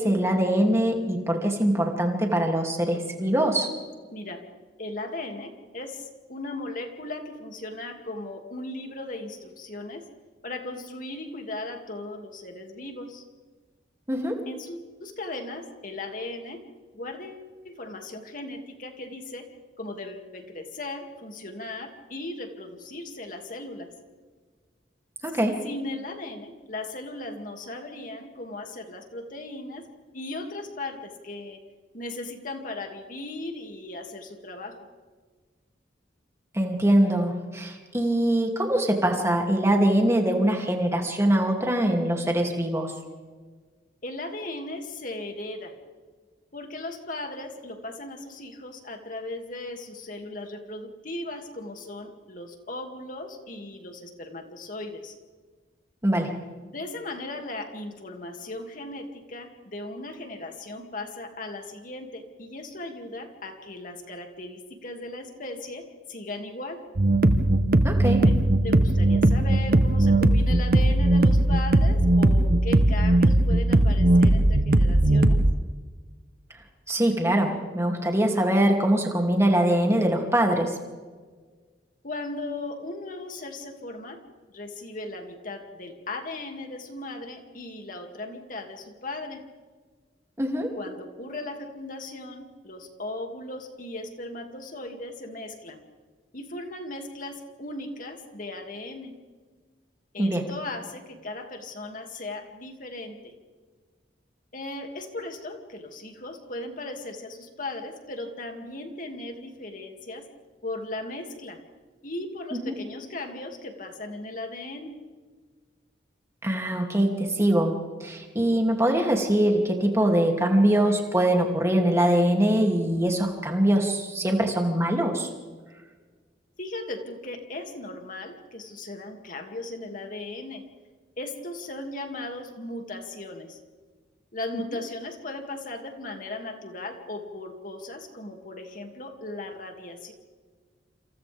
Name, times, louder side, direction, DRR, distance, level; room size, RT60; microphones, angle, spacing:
voice 1, 0.0-3.7 14.1-14.4 25.2-25.6 36.5-42.9 56.0-56.3 67.8-68.2 76.9-80.7 90.4-90.7 100.2-100.4 112.5-112.7 116.4-125.3, right 1 dB, 15° right, 1 dB, 2.8 m, -23 dB
voice 2, 4.1-4.4 4.8-10.0 10.4-13.2 14.5-16.6 16.9-19.5 19.8-23.9 25.6-29.9 30.1-31.6 31.9-34.9 44.0-45.7 46.5-55.1 56.7-66.8 68.0-68.4 68.6-75.4 82.0-84.2 84.5-89.5 90.8-95.8 96.3-99.1 100.1-103.3 104.5-110.3 110.6-111.6 112.0-115.0 126.6-130.6 131.2-133.6 134.3-140.1, left 2 dB, 45° left, 3 dB, 2.6 m, -37 dB
sound 1, 67.0-75.5, right 1 dB, 50° right, 1.0 m, -19 dB
28.0 x 27.5 x 3.6 m, 1.5 s
head